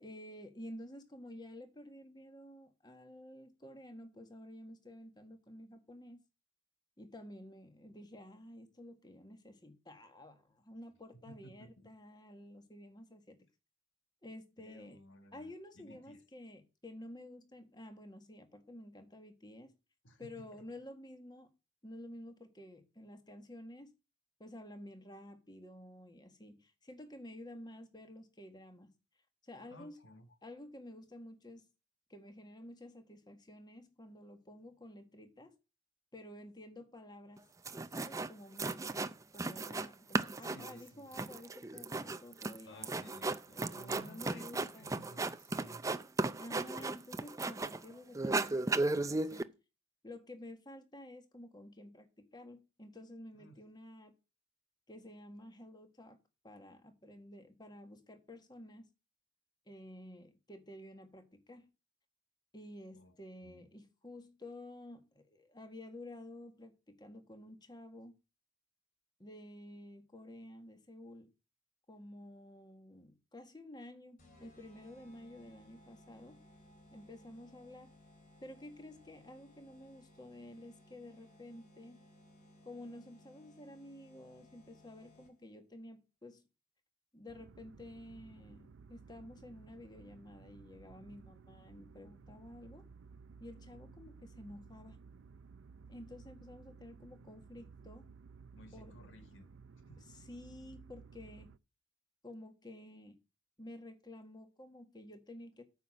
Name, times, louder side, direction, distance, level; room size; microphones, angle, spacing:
voice 1, 0.0-6.2 7.0-13.5 14.2-15.0 15.3-19.8 20.2-21.5 21.8-23.9 24.4-28.9 29.4-30.0 30.4-31.7 32.1-35.5 36.1-37.5 37.9-39.0 39.3-42.9 43.5-45.1 46.4-49.5 50.0-54.1 54.9-58.9 59.7-61.7 62.5-68.1 69.2-71.3 71.9-76.4 76.9-77.9 78.4-82.0 82.6-86.4 87.1-92.9 93.4-95.0 95.9-98.1 98.7-99.0 100.1-101.5 102.2-103.2 103.6-105.6, left 1 dB, 20° left, 1.6 m, -51 dB
voice 2, 11.3-11.9 14.6-16.2 20.0-20.6 29.7-30.3 40.4-41.1 42.6-46.0 53.3-53.6 62.9-63.2 63.4-63.7 98.6-99.5 99.9-100.1, equal, 85° left, 1.6 m, -56 dB
sound 1, 37.4-37.5 37.6-38.3 38.6-39.9 40.1-47.8 48.1-49.4, right 3 dB, 15° right, 0.5 m, -35 dB
sound 2, 74.2-85.6, left 1 dB, 45° left, 3.4 m, -61 dB
sound 3, 87.3-101.6, right 5 dB, 80° right, 0.5 m, -56 dB
9.2 x 5.7 x 6.4 m
head